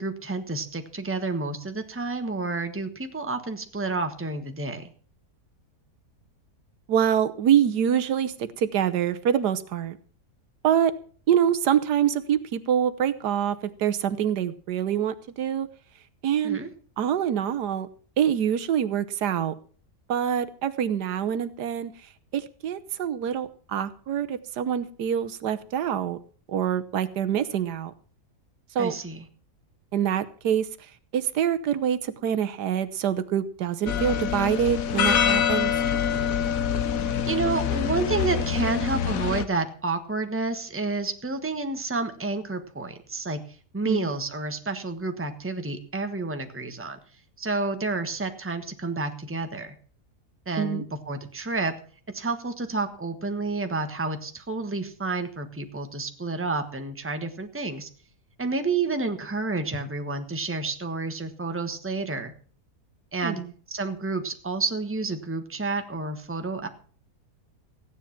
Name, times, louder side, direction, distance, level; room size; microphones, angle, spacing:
voice 1, 0.0-4.9 16.4-16.7 28.8-29.2 37.2-43.4 43.7-47.0 47.4-49.7 50.5-51.7 52.1-57.9 58.4-62.3 63.1-63.4 63.7-66.7, right 3 dB, 10° right, 1.2 m, -30 dB
voice 2, 6.9-10.0 10.6-10.9 11.3-15.7 16.2-16.6 17.0-17.9 18.2-19.5 20.1-21.9 22.3-26.2 26.5-27.9 28.7-28.9 29.9-30.7 31.1-35.7 43.9-44.1 50.6-50.8 63.2-63.5, right 9 dB, 80° right, 1.5 m, -25 dB
sound 1, 33.9-39.5, left 8 dB, 60° left, 1.3 m, -25 dB
15.5 x 10.0 x 5.9 m
omnidirectional pair, 1.7 m